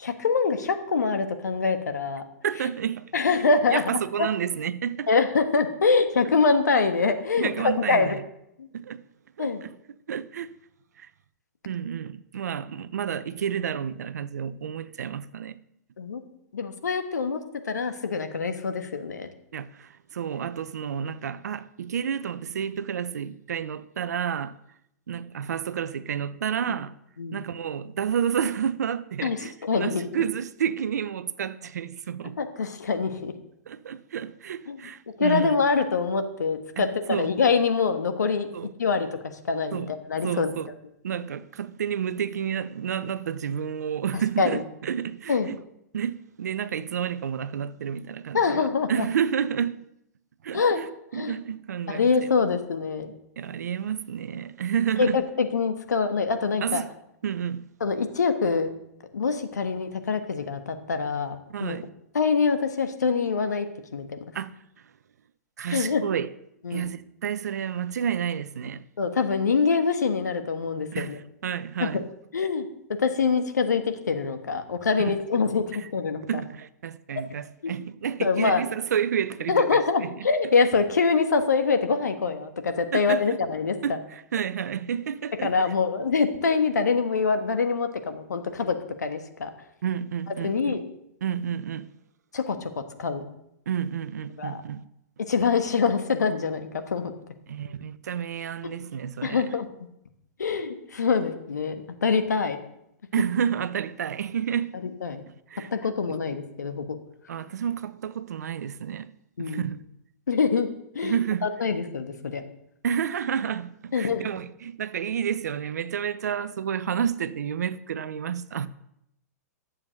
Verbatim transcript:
ひゃくまんがひゃっこもあると考えたらやっぱそこなんですね。ひゃくまん単位でひゃくまん考単位で。える。うんうん。まあ、まだいけるだろうみたいな感じで思っちゃいますかね。うんでもそうやって思ってたらすぐなくなりそうですよね。いや、そう、あとその、なんか、あ、いけると思ってスイートクラス一回乗ったら、なんか、あファーストクラス一回乗ったら、なんかもう、ダサダサダサって確かなしに。崩し的にもう使っちゃいそう。確かに。いくらでもうん。あると思って使ってたら意そう、外にもう残りそう、いち割とかしかないみたいになりそうですよね。そうそう。なんか勝手に無敵にな、な、なった自分を 確かに。で、なんかいつの間にかもうなくなってるみたいな感じで考ありええそうえちゃいます。ですね。いや、ありえますね。計画的に使わない。あとなんあ、そ、か、うんそのいちおく、もし仮に宝くじが当たったら、うん。はい。絶対に私は人に言わないって決めてます。あ、賢い。いうや、ん。絶対それ間違いないですね。そう、多分人間不信になると思うんですよね。はいはい。私に近づいてきてるのか、お金に近づいてきてるのか。確かに確かに。なんかいきなりまあ、誘い増えたりとかして。いや、そう、急に誘い増えてご飯行こうよとか絶対言われるじゃないですか。はいはい。だからもう絶対に誰にも言わ、誰にもってかもう本当家族とかにしかうんうん言わずにうんうん。うんうんちょこちょこ使うのうん。うんうんうんうんうがん。一番幸せなんじゃないかと思って。えー、めっちゃ明暗ですね、それ。そうですね。当たりたい。当たりたい。当たりたい。買ったこともないですけど、ここ。あ、私も買ったことないですね。うん。当たんないですよね、そりゃ。でも、なんかいいですよね。めちゃめちゃすごい話してて夢膨らみました。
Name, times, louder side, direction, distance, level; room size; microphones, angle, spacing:
voice 1, 0.0-2.2 3.1-4.3 5.1-8.2 8.6-8.7 9.4-9.6 16.0-16.2 16.5-19.3 27.2-27.4 29.2-30.2 32.4-33.3 34.7-34.8 35.2-38.5 38.8-39.1 39.4-40.5 44.4-44.6 45.3-45.5 48.3-49.1 50.5-50.8 51.1-51.3 51.9-53.1 55.0-56.8 57.8-58.7 59.1-61.8 62.1-63.7 63.9-64.2 65.7-66.0 66.6-66.9 69.0-71.2 72.3-72.7 73.0-76.2 77.6-77.7 78.2-78.6 79.5-84.0 85.4-89.5 90.4-90.8 92.3-92.7 93.0-93.2 94.4-94.6 95.3-97.1 98.6-98.7 99.2-99.7 100.4-101.7 102.0-102.6 104.8-105.2 105.7-107.0 109.4-109.6 110.3-110.7 110.9-111.2 111.4-112.4 113.9-114.2, left 5 dB, 80° left, 1.5 m, -25 dB
voice 2, 2.4-5.1 7.3-8.2 8.7-9.0 9.4-9.7 10.1-10.5 11.0-11.1 11.7-15.6 19.5-24.6 25.1-26.9 27.3-32.4 33.7-35.6 36.8-37.3 38.5-38.7 39.7-39.9 40.2-40.7 41.0-45.6 45.9-49.8 50.4-50.9 51.1-52.1 53.4-55.2 56.6-56.9 57.2-57.6 61.5-61.9 64.3-64.5 65.6-66.3 66.7-68.8 70.9-72.1 75.1-75.2 75.8-75.9 76.2-80.1 82.9-83.4 83.8-85.7 89.8-90.8 91.2-91.9 93.7-94.8 97.5-99.5 103.1-104.7 105.5-105.7 106.1-106.2 107.3-109.1 109.4-109.8 111.0-111.5 112.8-118.7, right 8 dB, 70° right, 0.8 m, -30 dB
11.5 x 7.4 x 6.4 m
hypercardioid pair, 115°, 9 cm